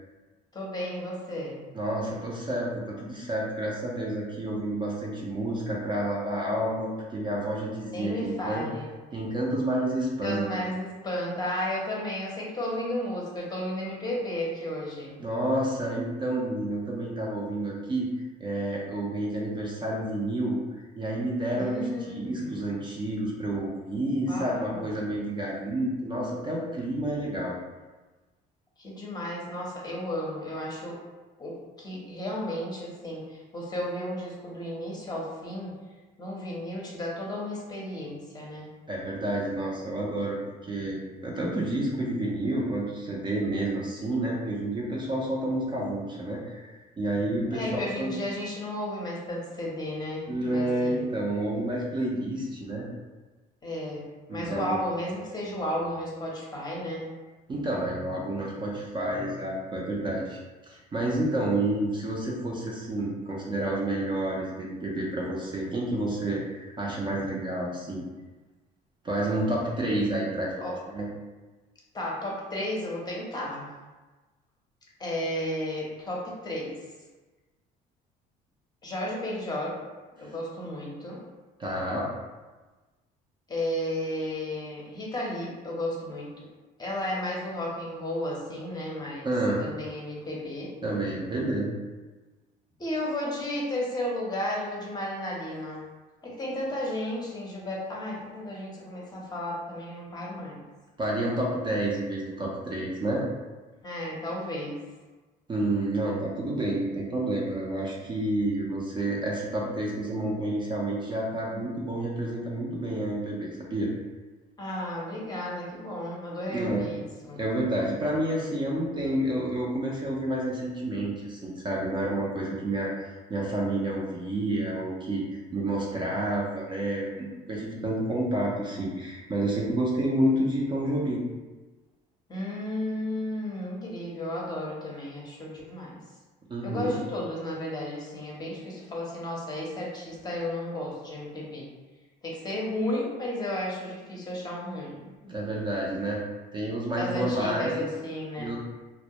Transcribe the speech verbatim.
Tô bem, e você? Nossa, tô certo, tá tudo certo, graças a Deus aqui, ouvindo bastante música pra lavar a alma, porque minha avó já Nem dizia, me quem canta, fale. quem canta os males Os espanta. males espanta. Ah, eu também. Eu sempre tô ouvindo música. Eu tô ouvindo M P B aqui hoje. Nossa, então, menina, eu também tava ouvindo aqui, é, eu ganhei de aniversário um vinil, e aí me deram uns discos Hum, antigos pra eu ouvir, sabe, uma uau, coisa meio de garimpo, nossa, até o clima é legal. que demais. Nossa, eu amo. Eu acho o que realmente, assim, você ouvir um disco do início ao fim, num vinil, te dá toda uma experiência, né? É verdade, nossa, eu adoro, porque é tanto disco de vinil quanto C D mesmo assim, né? Porque hoje em dia o pessoal solta música avulsa, né? E aí o É que pessoal. hoje em dia a gente não ouve mais tanto C D, né? Tipo É, assim. então, ouve mais playlist, né? É. Mas o Então, álbum, mesmo que seja o álbum no Spotify, né? então, é o álbum no Spotify, exato, é verdade. Mas então, e se você fosse assim, considerar os melhores da M P B pra você, quem que você acha mais legal, assim? Faz um top três aí pra Ó, gente, vai. tá, top três eu vou tentar. É, top três. Jorge Benjor, eu gosto muito. Tá, É, Rita Lee, eu gosto muito. Ela é mais do rock and roll, assim, né? Mas ah, também M P B. também M P B. E eu vou de terceiro lugar, eu vou de Marina Lima. É que tem tanta gente, tem Gilberto. Ai, tem tanta gente, se eu começar a falar também não paro mais. Faria um top dez em vez do top três, né? É, talvez. Hum, não, tá tudo bem, não tem problema. Eu acho que você, esse top três que você montou inicialmente já tá muito bom e representa muito bem a M P B, sabia? Ah, obrigada, que bom. Adorei Não, ouvir isso. é verdade. Pra mim, assim, eu não tenho. Eu, eu comecei a ouvir mais recentemente, assim, sabe? Não era uma coisa que minha, minha família ouvia ou que me mostrava, né? Eu nunca tive tanto contato, assim. Mas eu sempre gostei muito de Tom Jobim. Hum, incrível, eu adoro também, acho demais. Eu gosto Uhum. de todos, na verdade, assim, é bem difícil falar assim, nossa, esse artista eu não gosto de M P B. Tem que ser ruim, mas eu acho difícil achar um ruim. É verdade, né? Tem os mais Das antigas, normais e, assim, e, né?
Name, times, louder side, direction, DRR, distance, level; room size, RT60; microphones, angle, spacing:
voice 1, 0.5-1.6 7.9-8.9 10.2-15.2 21.6-22.8 24.3-24.9 28.8-31.0 31.4-35.7 36.2-38.7 47.5-51.1 53.6-57.0 70.6-70.8 71.9-73.7 75.0-76.8 78.8-79.8 80.2-81.2 83.5-86.4 86.8-89.3 89.6-90.7 92.8-95.8 96.2-100.6 103.8-104.8 114.6-117.4 132.3-136.0 136.6-141.7 142.2-145.0 145.2-145.3 146.9-148.6, left 1 dB, 20° left, -4 dB, 0.7 m, -33 dB
voice 2, 1.7-8.6 9.1-10.5 15.2-18.1 18.4-20.6 21.0-27.6 38.9-48.2 50.3-52.9 54.3-54.8 57.5-60.4 60.7-68.0 69.0-70.6 70.9-71.1 80.2-80.3 81.6-82.1 89.2-89.6 90.8-91.7 101.0-103.2 105.5-113.9 116.5-116.8 117.4-131.2 136.5-136.9 145.3-146.2 146.5-147.8 148.4-148.6, right 1 dB, 25° right, -3 dB, 0.4 m, -29 dB
2.2 x 2.1 x 2.7 m, 1.2 s
supercardioid pair, 95°, 18 cm